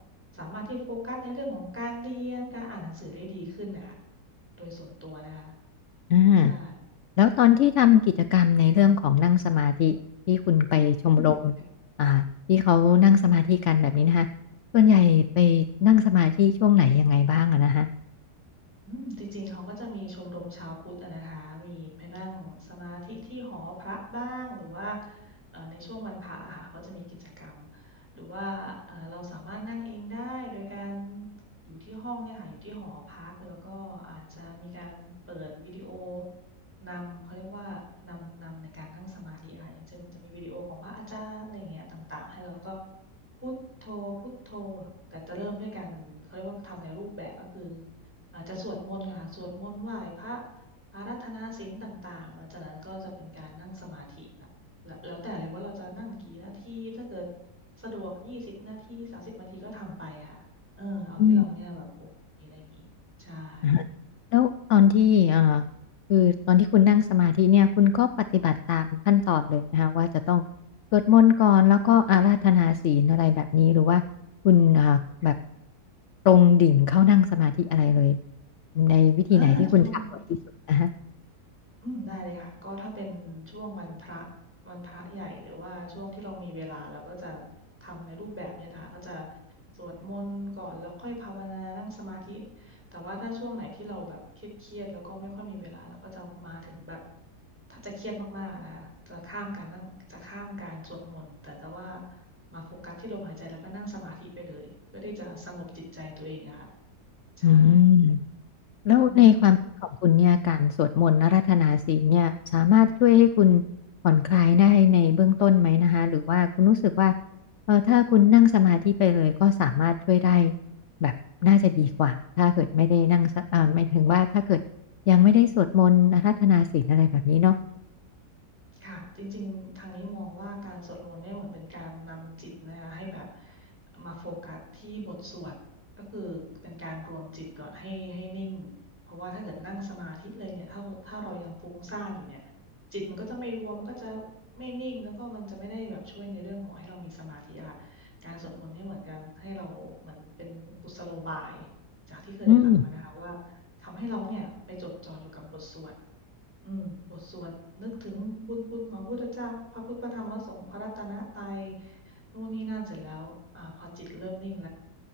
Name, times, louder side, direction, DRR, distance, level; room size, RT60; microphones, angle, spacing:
voice 1, 0.3-4.0 4.6-5.5 6.4-6.7 11.1-11.2 18.8-31.3 31.6-36.2 36.8-42.8 43.4-43.5 43.8-47.8 48.3-50.4 50.9-54.2 54.8-57.3 57.8-60.4 60.8-62.1 62.4-62.9 63.2-63.8 75.2-75.3 79.3-80.1 81.8-84.2 84.6-87.5 87.8-89.3 89.7-97.0 97.7-102.2 102.5-106.7 107.4-107.8 109.0-109.4 128.8-135.5 136.1-138.7 139.1-142.4 142.9-144.2 144.5-151.7 152.1-153.4 153.8-155.9 156.6-164.7, equal, 5° right, -2 dB, 5.0 m, -39 dB
voice 2, 6.1-6.5 7.2-10.0 10.3-11.5 12.0-14.3 14.7-17.9 61.2-61.4 63.6-63.8 64.3-65.7 66.1-70.4 70.9-74.0 74.4-75.3 76.2-78.2 78.8-79.9 80.7-80.9 107.4-108.2 108.8-109.6 110.0-113.6 114.0-117.1 117.7-120.5 121.0-121.1 121.4-124.6 125.1-127.6 152.5-152.8, left 9 dB, 70° left, 11 dB, 0.7 m, -19 dB
15.0 x 8.7 x 4.7 m, 0.88 s
omnidirectional pair, 1.8 m